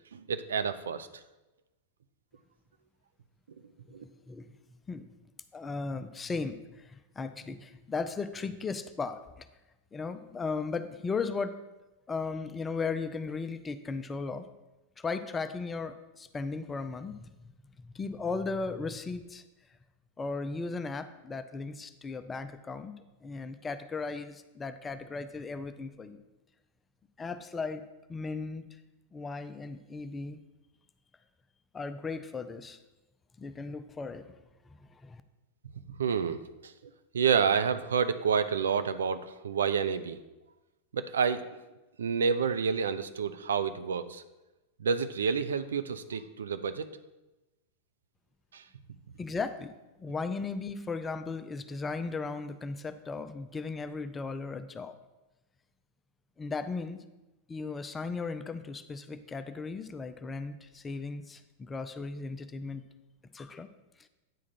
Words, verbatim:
It add up first. Uh, same, actually. That's the trickiest part, you know. Um, but here's what, um, you know, where you can really take control of. Try tracking your spending for a month. Keep all the receipts or use an app that links to your bank account and categorize that categorizes everything for you. Apps like Mint, Y, and E B are great for this. You can look for it. Hmm. Yeah, I have heard quite a lot about Y N A B, but I never really understood how it works. Does it really help you to stick to the budget? Exactly. Y N A B, for example, is designed around the concept of giving every dollar a job. And that means you assign your income to specific categories like rent, savings, groceries, entertainment, et cetera.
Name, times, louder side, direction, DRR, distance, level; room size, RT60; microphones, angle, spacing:
voice 1, 0.1-1.1 3.9-4.0 36.0-36.4 36.6-36.7 37.1-40.2 40.9-41.5 42.0-44.2 44.8-46.9 48.5-48.6, right 6 dB, 65° right, 11 dB, 0.4 m, -29 dB
voice 2, 4.0-5.1 5.5-9.5 9.9-11.6 12.1-14.5 15.0-17.3 17.8-19.4 20.2-22.9 23.2-26.2 27.2-27.8 28.1-28.7 29.1-30.4 31.7-32.8 33.4-34.3 34.7-35.2 49.2-49.7 50.0-54.9 56.4-57.0 57.5-62.8 63.3-63.7 64.0-64.1, left 4 dB, 15° left, 10 dB, 0.5 m, -36 dB
9.1 x 3.6 x 5.9 m, 1.0 s
figure-of-eight pair, 90°, 0 cm